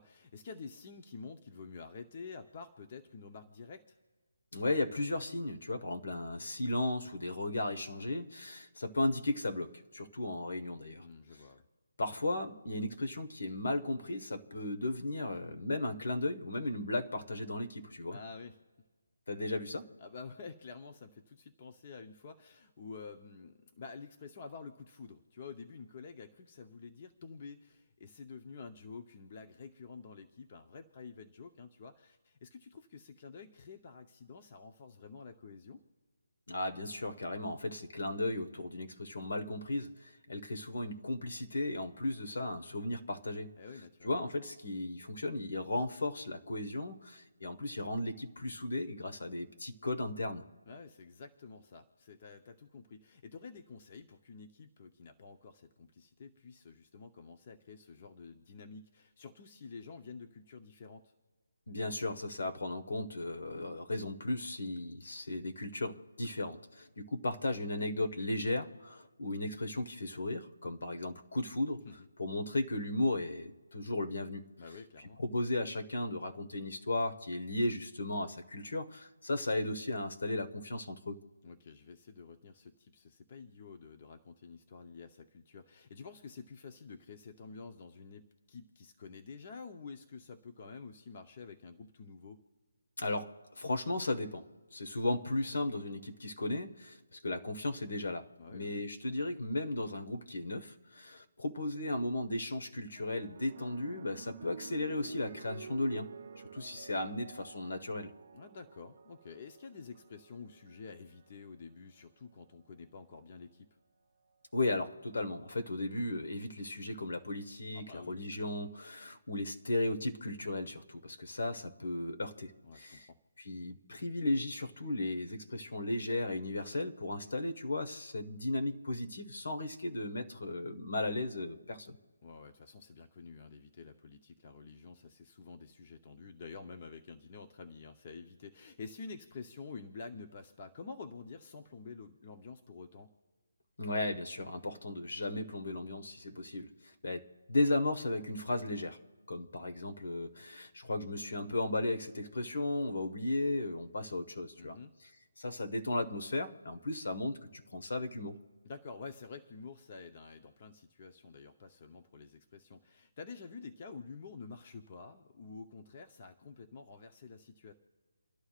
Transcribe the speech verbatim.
Est-ce qu'il y a des signes qui montrent qu'il vaut mieux arrêter, à part peut-être une remarque directe? Ouais, il y a plusieurs signes, tu vois, par exemple un silence ou des regards échangés, ça peut indiquer que ça bloque, surtout en réunion d'ailleurs. Hmm, je vois, ouais. Parfois, il y a une expression qui est mal comprise, ça peut devenir euh, même un clin d'œil ou même une blague partagée dans l'équipe, tu vois. Ah oui. T'as déjà vu ça? Ah bah ouais, clairement, ça me fait tout de suite penser à une fois où euh, bah, l'expression avoir le coup de foudre. Tu vois, au début, une collègue a cru que ça voulait dire tomber. Et c'est devenu un joke, une blague récurrente dans l'équipe, un vrai private joke, hein, tu vois. Est-ce que tu trouves que ces clins d'œil créés par accident, ça renforce vraiment la cohésion? Ah, bien sûr, carrément. En fait, ces clins d'œil autour d'une expression mal comprise, elle crée souvent une complicité et en plus de ça, un souvenir partagé. Eh oui, Tu vois, en naturellement. fait, ce qui fonctionne, il renforce la cohésion et en plus, il rend l'équipe plus soudée grâce à des petits codes internes. Ouais, c'est exactement ça. C'est, t'as, t'as tout compris. Et tu aurais des conseils pour qu'une équipe euh, qui n'a pas encore cette complicité puisse euh, justement commencer à créer ce genre de dynamique, surtout si les gens viennent de cultures différentes. Bien sûr, ça, c'est à prendre en compte, euh, raison de plus si c'est des cultures différentes. Du coup, partage une anecdote légère ou une expression qui fait sourire, comme par exemple coup de foudre, pour montrer que l'humour est toujours le bienvenu. Bah oui, Puis clairement. proposer à chacun de raconter une histoire qui est liée justement à sa culture, ça, ça aide aussi à installer la confiance entre eux. Ok, je vais essayer de retenir ce tips. C'est pas idiot de, de raconter une histoire liée à sa culture. Et tu penses que c'est plus facile de créer cette ambiance dans une équipe qui se connaît déjà ou est-ce que ça peut quand même aussi marcher avec un groupe tout nouveau? Alors, franchement, ça dépend. C'est souvent plus simple dans une équipe qui se connaît, parce que la confiance est déjà là. Ouais, Mais je te dirais que même dans un groupe qui est neuf, proposer un moment d'échange culturel détendu, bah, ça peut accélérer aussi la création de liens, surtout si c'est amené de façon naturelle. ah, d'accord. Ok. Est-ce qu'il y a des expressions ou sujets à éviter au début, surtout quand on ne connaît pas encore bien l'équipe? Oui, alors, totalement. En fait, au début, euh, évite les sujets comme la Ah politique, la bah oui, religion, ou les stéréotypes culturels surtout, parce que ça, ça peut heurter. ouais, je comprends. Puis privilégie surtout les expressions légères et universelles pour installer, tu vois, cette dynamique positive sans risquer de mettre euh, mal à l'aise euh, personne. Ouais, ouais, de toute façon, c'est bien connu hein, d'éviter la politique, la religion, ça c'est souvent des sujets tendus. D'ailleurs, même avec un dîner entre amis, hein, c'est à éviter. Et si une expression ou une blague ne passe pas, comment rebondir sans plomber l'o- l'ambiance pour autant? Ouais, bien sûr, important de jamais plomber l'ambiance si c'est possible. Ben, désamorce avec une phrase légère, comme par exemple, euh, je crois que je me suis un peu emballé avec cette expression, on va oublier, euh, on passe à autre chose, tu vois. Mhm. Ça, ça détend l'atmosphère, et en plus, ça montre que tu prends ça avec humour. D'accord, ouais, c'est vrai que l'humour ça aide, hein, et dans plein de situations, d'ailleurs pas seulement pour les expressions. T'as déjà vu des cas où l'humour ne marche pas, ou au contraire, ça a complètement renversé la situation?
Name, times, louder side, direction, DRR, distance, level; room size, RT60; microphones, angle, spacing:
voice 1, 0.0-4.0 11.0-11.6 18.1-18.6 20.0-35.8 43.6-44.2 50.7-61.1 71.8-72.1 74.6-75.2 81.4-92.4 98.4-98.8 108.3-113.7 117.7-118.2 122.6-123.2 132.2-143.1 154.6-154.9 158.6-167.7, left 5 dB, 35° left, 6 dB, 0.8 m, -49 dB
voice 2, 4.5-11.0 12.0-18.2 19.3-19.9 36.5-43.5 44.0-50.4 61.7-71.8 72.2-74.4 75.2-81.2 93.0-106.1 106.5-108.1 114.5-123.1 123.4-131.9 143.8-149.0 149.3-154.8 155.4-158.4, left 2 dB, 65° left, 7 dB, 1.4 m, -35 dB
sound 1, 102.9-111.5 112.4-112.8, right 6 dB, 40° right, 0.6 m, -51 dB
29.0 x 11.5 x 2.4 m, 1.4 s
hypercardioid pair, 165°, 0 cm